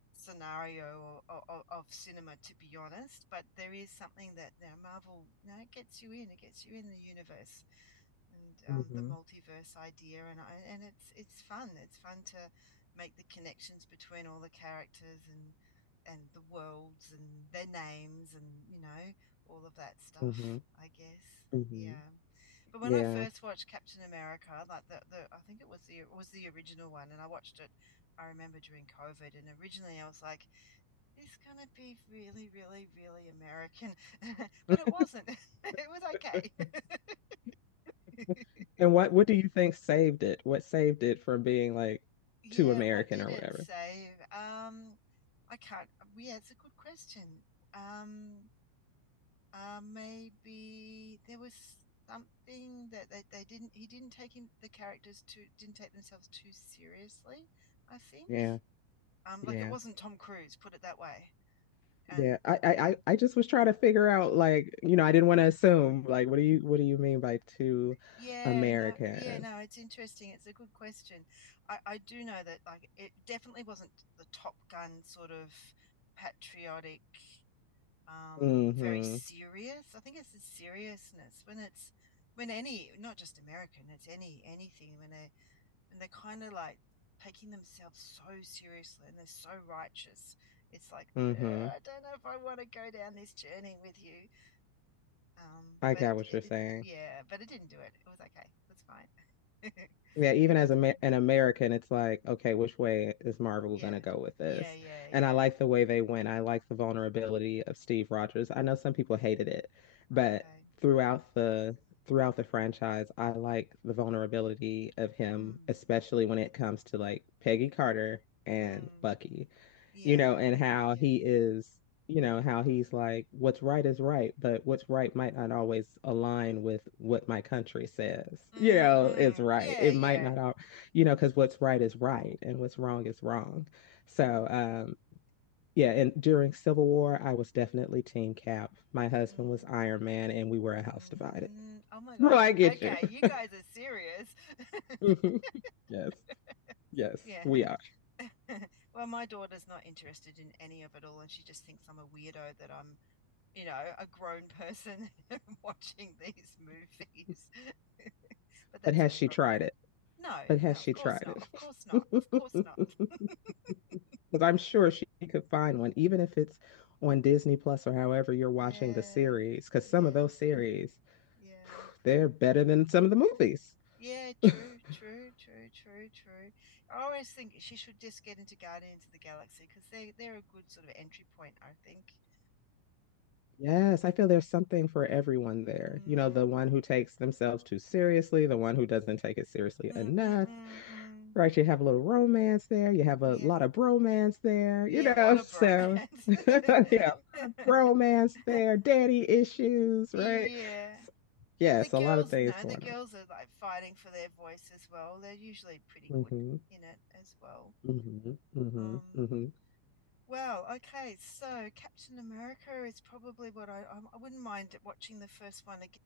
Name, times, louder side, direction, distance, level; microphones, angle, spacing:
voice 1, 0.2-8.0 8.3-15.5 16.1-19.1 19.5-21.4 21.7-30.8 31.2-36.4 36.7-37.2 38.2-38.8 42.4-45.0 45.5-47.4 47.7-48.5 49.5-51.8 52.1-57.5 57.9-58.6 59.3-61.3 62.1-62.4 62.7-62.9 68.2-73.9 74.3-75.9 76.2-77.4 78.1-81.9 82.4-85.5 85.9-86.8 87.2-90.5 90.8-94.6 95.4-96.5 96.8-98.5 98.9-99.1 99.6-100.9 103.7-104.0 104.4-105.5 110.1-110.6 115.3-115.8 118.6-119.1 119.9-120.6 120.9-121.3 128.5-130.4 139.3-139.7 140.7-145.0 147.2-147.7 148.2-153.0 153.5-157.7 158.0-158.1 158.5-158.9 159.3-159.6 160.2-162.0 162.4-162.8 163.3-163.7 168.6-169.4 169.9-170.3 171.4-171.9 174.0-182.2 185.8-186.7 189.9-191.4 193.2-193.5 194.9-197.0 197.3-197.9 198.3-198.6 200.1-201.1 201.7-206.3 206.7-207.7 208.8-209.3 210.3-216.0, left 5 dB, 60° left, 6.1 m, -47 dB
voice 2, 8.7-9.2 20.2-20.6 21.5-22.0 22.8-23.3 38.8-42.0 42.5-43.4 58.3-58.6 59.5-59.7 62.1-69.4 78.4-79.2 91.2-91.7 95.8-96.8 100.2-104.6 105.1-109.6 110.1-110.4 110.8-111.8 112.1-117.2 117.4-118.2 118.5-119.5 120.0-121.6 122.1-128.3 128.6-133.6 134.1-134.9 135.8-138.7 138.9-141.5 142.2-143.0 143.2-143.3 145.0-145.4 145.9-146.1 146.9-147.2 147.4-147.8 158.9-159.7 160.5-161.2 161.5-161.6 161.9-162.6 163.0-163.1 164.3-170.9 171.7-173.7 174.4-174.6 183.6-191.1 191.4-196.0 196.3-197.1 197.4-200.5 201.6-202.8 206.1-206.6 207.8-209.5, left 13 dB, 75° left, 1.8 m, -28 dB
omnidirectional pair, 3.6 m